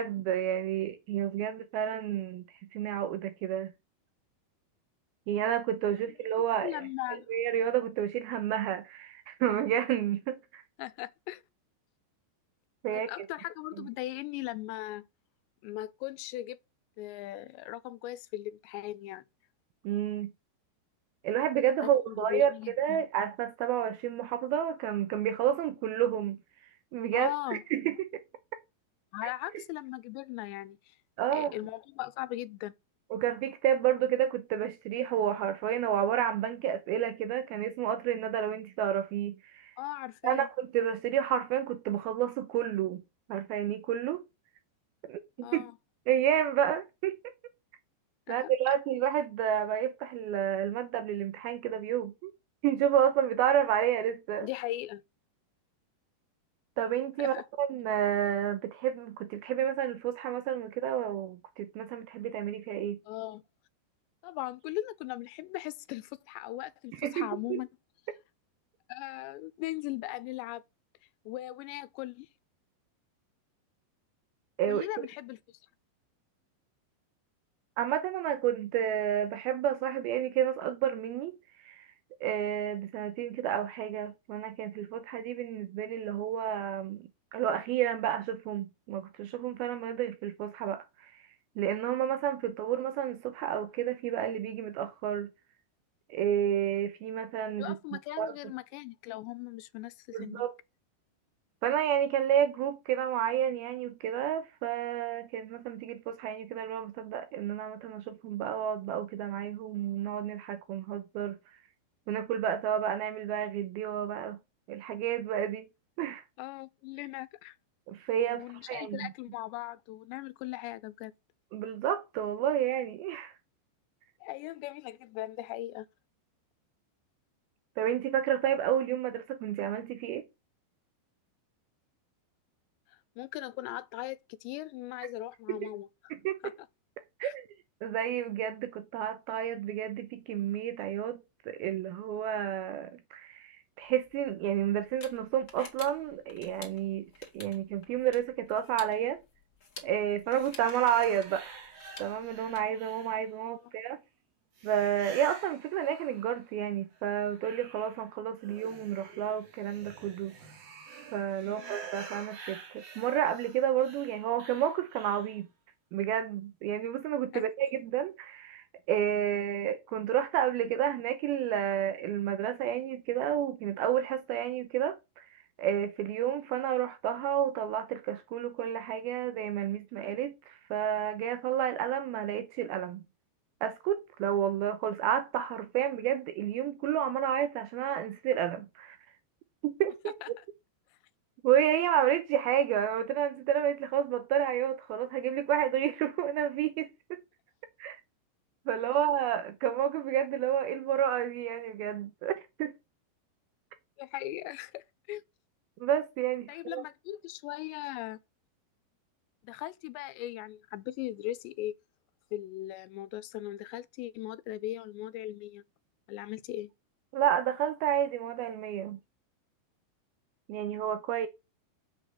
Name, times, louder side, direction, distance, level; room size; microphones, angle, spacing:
voice 1, 0.0-2.4 2.7-3.7 5.3-6.8 7.3-10.6 12.8-13.1 13.8-13.9 19.8-20.3 21.2-26.4 26.9-28.2 31.2-31.6 33.1-39.7 40.2-43.0 43.3-44.2 45.1-45.7 46.1-47.3 48.3-52.3 52.6-54.5 56.8-63.0 66.9-67.6 74.6-74.9 77.8-81.3 81.6-81.9 82.2-91.1 91.6-95.3 96.1-97.8 98.2-98.3 100.1-100.5 101.6-111.4 112.1-114.4 114.7-115.7 116.0-116.2 117.9-119.1 121.5-123.3 127.8-130.2 135.5-135.7 136.1-136.5 137.2-137.5 137.8-141.2 141.5-147.1 147.3-149.2 149.8-151.5 152.0-154.0 154.6-160.3 161.1-165.5 165.9-175.3 175.6-183.0 183.6-189.0 189.6-190.4 191.4-197.2 197.8-198.0 198.7-202.7 205.8-206.8 217.1-219.0 220.5-221.3, right 10 dB, 75° right, 2.3 m, -30 dB
voice 2, 6.5-7.3 10.8-11.4 12.9-15.1 15.6-16.6 17.0-19.2 21.8-23.1 27.1-27.6 29.1-30.8 31.3-32.8 39.8-40.5 45.4-45.7 48.3-48.5 54.4-55.0 57.2-57.4 63.1-63.4 64.2-67.7 68.9-70.6 71.3-72.3 74.7-75.4 97.6-100.4 116.4-117.6 118.3-121.1 124.2-125.9 133.2-135.9 136.4-136.5 137.2-137.3 153.5-153.7 161.4-161.8 167.3-167.4 190.2-190.3 204.0-205.2 206.5-208.2 209.4-211.7 212.3-215.6 216.1-216.7, left 16 dB, 85° left, 3.0 m, -38 dB
sound 1, 143.9-152.6, left 4 dB, 30° left, 1.4 m, -51 dB
sound 2, 150.3-153.5 154.6-156.6 156.9-165.4, right 5 dB, 55° right, 3.9 m, -48 dB
7.7 x 6.6 x 7.4 m
omnidirectional pair, 5.0 m